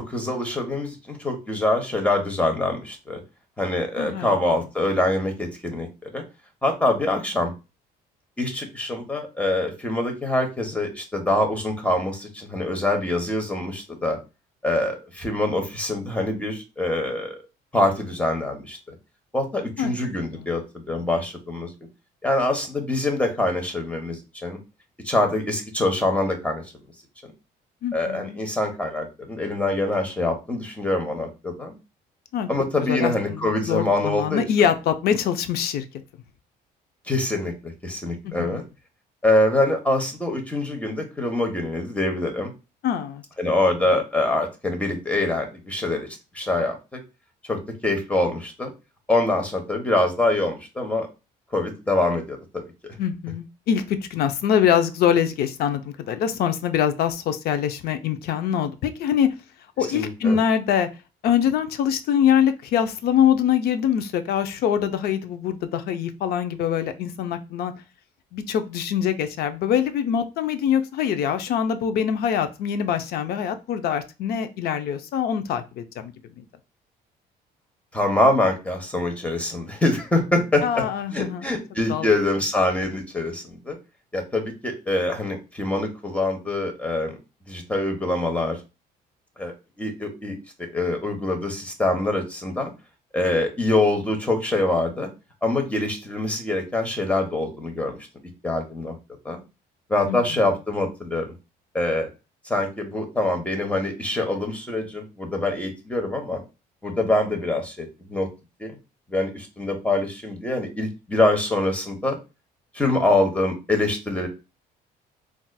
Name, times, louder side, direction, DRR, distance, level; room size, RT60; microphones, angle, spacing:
voice 1, 0.0-3.2 3.6-5.9 6.1-6.2 6.6-7.5 8.4-14.2 14.6-17.4 17.7-18.8 19.3-21.7 22.2-24.6 25.0-26.6 27.2-27.3 27.9-31.8 32.5-34.7 37.1-38.6 39.2-42.5 43.4-46.1 46.3-47.0 47.5-48.7 49.1-51.1 51.5-52.9 59.9-60.4 77.9-80.8 81.1-83.8 84.1-87.2 87.5-88.6 89.4-92.7 93.1-95.1 95.4-98.0 98.4-98.9 99.2-99.4 99.9-101.3 101.7-102.1 102.4-106.4 106.8-108.3 108.6-108.8 109.1-112.2 112.7-114.3, left 2 dB, 10° left, 4 dB, 0.9 m, -24 dB
voice 2, 4.0-4.3 19.8-19.9 20.3-20.5 27.8-28.4 32.3-32.5 32.9-35.9 38.2-38.5 42.8-43.2 53.0-59.3 59.8-60.9 61.2-67.7 68.3-76.4 80.6-81.6 81.9-82.1 100.1-100.2, left 8 dB, 65° left, 9 dB, 0.5 m, -24 dB
4.0 x 2.4 x 2.2 m, 0.28 s
cardioid pair, 110°, 17 cm